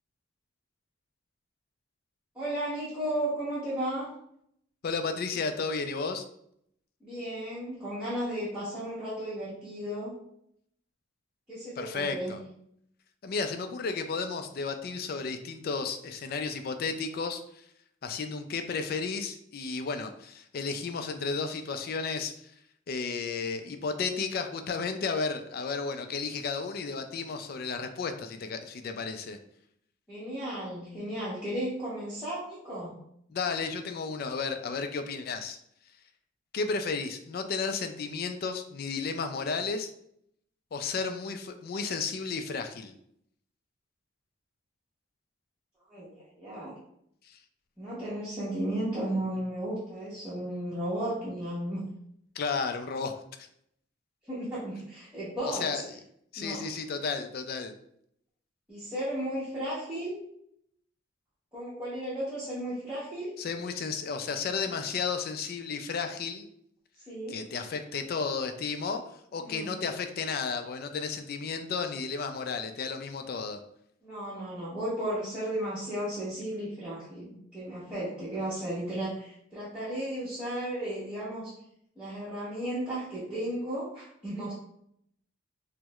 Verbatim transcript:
Hola Nico, ¿cómo te va? Hola Patricia, ¿todo bien? ¿Y vos? Bien, con ganas de pasar un rato divertido. ¿Qué se te ocurre? Perfecto. Mira, se me ocurre que podemos debatir sobre distintos escenarios hipotéticos, haciendo un qué preferís y bueno, elegimos entre dos situaciones eh, hipotéticas justamente a ver, a ver, bueno, qué elige cada uno y debatimos sobre las respuestas, si te, ca- si te parece. Genial, genial. ¿Querés comenzar, Nico? Dale, yo tengo uno, a ver, a ver qué opinás. ¿Qué preferís? ¿No tener sentimientos ni dilemas morales o ser muy, f- muy sensible y frágil? Ay, ay, ay. No tener sentimientos no, no me gusta eso. Un robot, una, Claro, un robot. una eh, O bot. sea, sí, sí, No. sí, total, total. Y ser muy frágil. ¿Cómo, cuál era el otro? Ser muy frágil. Ser muy sens- o sea, ser demasiado sensible y frágil, que Sí. te afecte todo, estimo, o que no te Mm. afecte nada, porque no tenés sentimientos ni dilemas morales, te da lo mismo todo. No, no, no, voy por ser demasiado sensible y frágil, que me afecte, ¿qué va a ser? Y tra- trataré de usar, eh, digamos, las herramientas que tengo emo-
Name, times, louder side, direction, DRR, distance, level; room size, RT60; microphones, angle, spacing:
voice 1, 2.3-4.1 7.0-10.1 11.5-12.4 30.1-33.0 45.9-46.7 47.8-51.8 54.3-55.6 56.4-56.6 58.7-60.2 61.5-63.3 66.9-67.4 69.4-69.7 74.0-81.5 82.0-84.5, right 1 dB, 5° right, -13 dB, 0.9 m, -34 dB
voice 2, 4.8-6.2 11.8-12.4 13.2-17.6 18.0-22.5 22.9-29.4 33.3-35.6 36.5-39.9 40.7-42.9 47.2-47.4 52.4-53.5 55.4-56.0 56.3-57.7 63.4-66.5 67.3-69.0 69.3-73.6, left 4 dB, 50° left, 7 dB, 0.3 m, -33 dB
4.5 x 2.1 x 2.3 m, 0.71 s
head